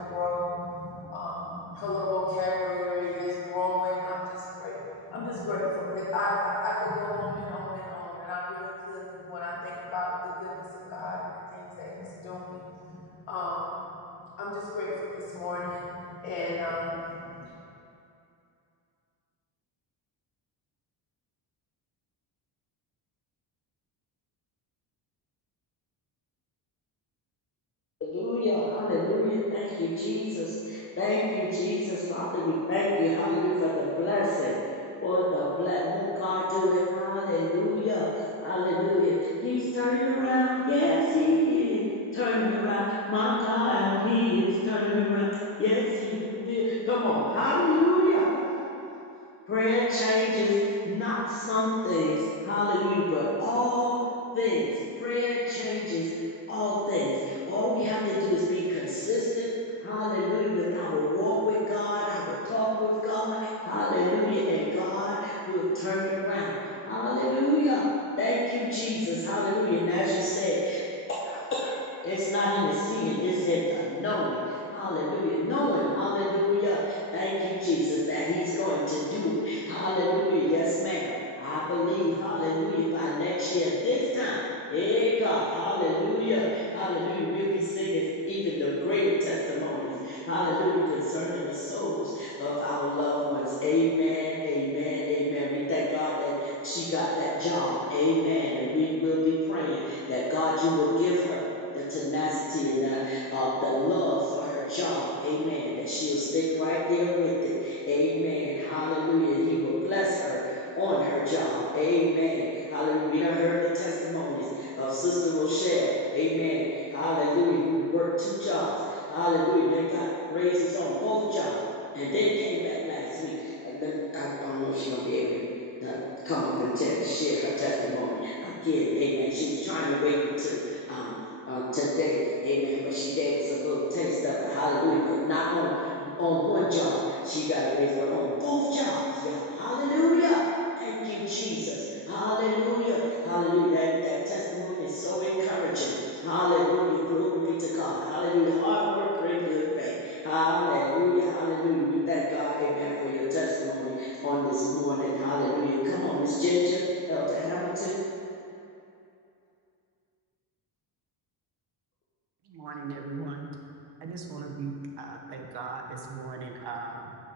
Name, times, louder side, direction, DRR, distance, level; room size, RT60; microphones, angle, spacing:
voice 1, 0.0-4.7 5.1-13.8 14.4-17.5, left 2 dB, 80° left, -8 dB, 1.5 m, -33 dB
voice 2, 28.0-41.9 42.1-48.7 49.5-54.0 54.3-59.5 59.8-67.9 68.2-70.8 71.2-81.1 81.4-84.4 84.7-101.4 101.7-121.6 121.9-125.4 125.8-131.1 131.5-140.5 140.8-158.0, left 1 dB, 30° left, -7 dB, 0.9 m, -27 dB
voice 3, 162.4-163.5 164.0-167.2, right 4 dB, 60° right, 3 dB, 0.9 m, -38 dB
6.4 x 5.8 x 3.9 m, 2.6 s
cardioid pair, 130°, 44 cm